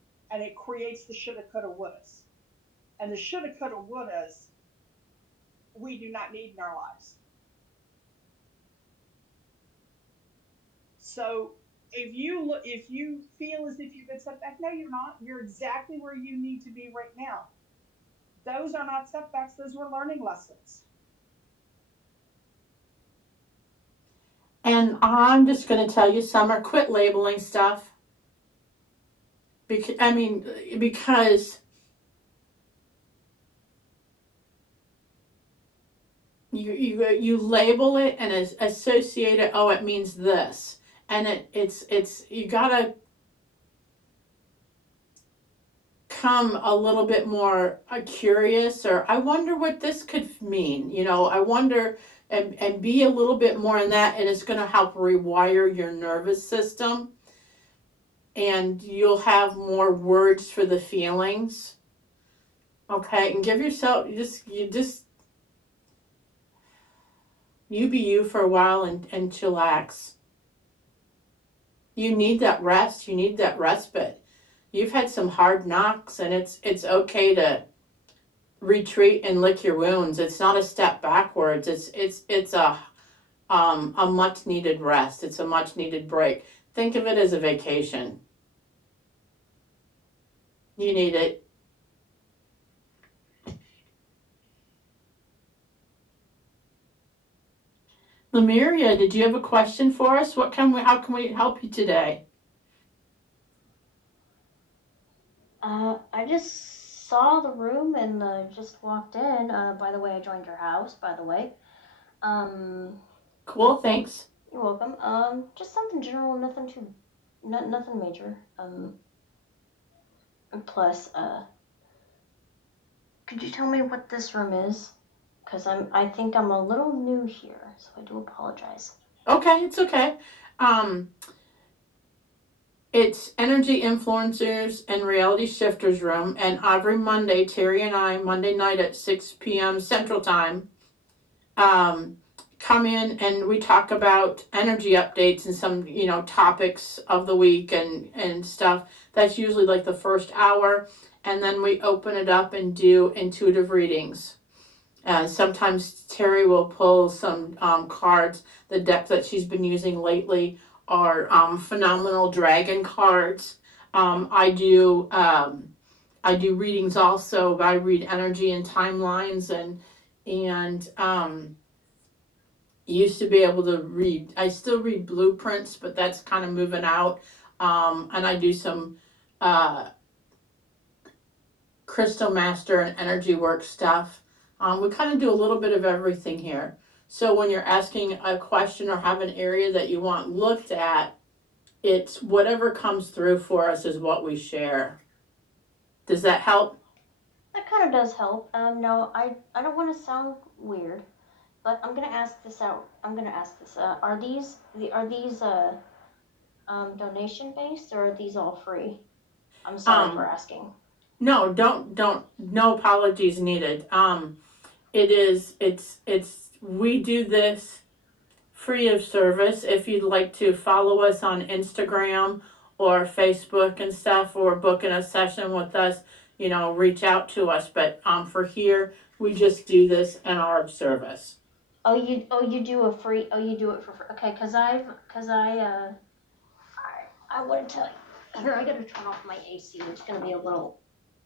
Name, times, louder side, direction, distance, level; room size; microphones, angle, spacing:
voice 1, 0.3-2.2 3.0-4.4 5.7-7.1 11.0-11.5 11.9-17.5 18.5-20.8 238.4-238.7, right 2 dB, 10° right, 0.4 m, -36 dB
voice 2, 24.6-27.8 29.7-31.5 36.5-40.7 41.1-42.9 46.1-51.9 52.3-57.1 58.4-61.7 62.9-64.9 67.7-70.1 72.0-74.1 74.7-77.6 78.6-82.9 83.5-86.4 86.8-88.1 90.8-91.3 98.3-102.2 113.5-114.2 129.3-131.0 132.9-140.6 141.6-142.1 142.6-148.8 149.2-150.8 151.2-154.3 155.0-158.4 158.7-160.5 160.9-163.5 163.9-165.7 166.2-169.7 170.3-171.5 172.9-177.1 177.6-178.9 179.4-179.9 181.9-184.0 184.6-186.7 187.1-191.1 191.8-194.9 196.1-196.7 209.9-210.2 211.2-214.3 214.9-215.7 216.1-216.2 216.6-217.6 218.6-222.4 222.8-225.9 226.4-228.9 229.2-231.3, equal, 10° left, 0.9 m, -22 dB
voice 3, 105.6-111.5 112.2-113.0 114.5-116.9 117.4-118.9 120.5-121.5 123.3-124.9 125.5-128.9 197.5-201.0 201.6-205.9 206.7-208.9 209.6-210.7 231.8-236.0 236.8-240.7, left 4 dB, 90° left, 0.5 m, -27 dB
2.5 x 2.0 x 2.4 m
head